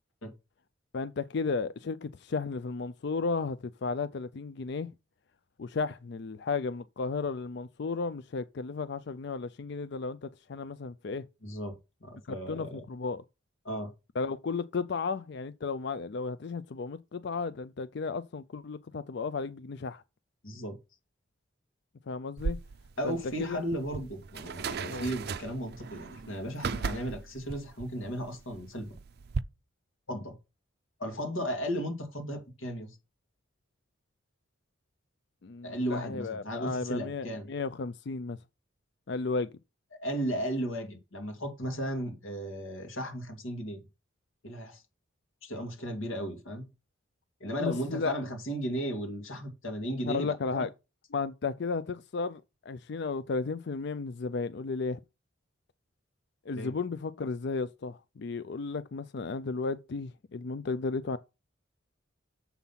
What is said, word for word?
مم. فانت كده شركة الشحن اللي في المنصورة هتدفع لها تلاتين جنيه، وشحن الحاجة من القاهرة للمنصورة مش هيكلفك عشرة جنيه ولا عشرين جنيه، ده لو انت هتشحنها مثلا في ايه، بالظبط. آه، في ف كرتونة في ميكروباص. اه ده لو كل قطعة، يعني انت لو مع... لو هتشحن سبعمية قطعة، ده انت كده اصلا كل قطعة تبقى واقف عليك بجنيه شحن. بالظبط. فاهم قصدي؟ او فانت في كده. حل برضه يعني، في كلام منطقي يعني، احنا يا باشا احنا هنعمل اكسسوارز، احنا ممكن نعملها اصلا سيلفر، فضه. الفضه اقل منتج فضه هيبقى بكام يا اسطى؟ مم، اقل لا واحد مثلا، هيبقى تعال نقول اه هيبقى سلسله مية بكام؟ مية وخمسين مثلا، اقل واجب. اقل اقل واجب لما تحط مثلا آه، شحن خمسين جنيه، ايه اللي هيحصل؟ مش تبقى مشكله كبيره قوي، فاهم؟ انما لو بس المنتج فعلا ب لا، خمسين جنيه والشحن ب تمانين جنيه، هقول لك لا على طبعا. حاجة. ما انت كده هتخسر عشرين او تلاتين في المية من الزباين، قول لي ليه. ليه؟ الزبون بيفكر ازاي يا اسطى؟ بيقول لك مثلا انا دلوقتي المنتج ده لقيته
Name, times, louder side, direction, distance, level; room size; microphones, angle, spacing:
voice 1, 0.9-4.9 5.6-11.2 12.3-13.2 14.2-20.0 22.1-22.6 23.0-23.6 24.9-25.1 35.4-38.4 39.1-39.5 47.6-48.1 50.1-50.7 51.1-55.0 56.5-61.2, left 4 dB, 55° left, 0.4 m, -34 dB
voice 2, 11.4-12.8 13.6-13.9 20.4-20.8 23.0-29.0 30.1-30.4 31.0-33.0 35.6-37.5 40.0-43.8 44.4-44.8 45.4-46.7 47.4-50.6 56.5-56.7, equal, 75° left, 2.4 m, -35 dB
sound 1, 22.4-29.4, right 5 dB, 50° right, 0.4 m, -37 dB
7.1 x 5.8 x 5.5 m
head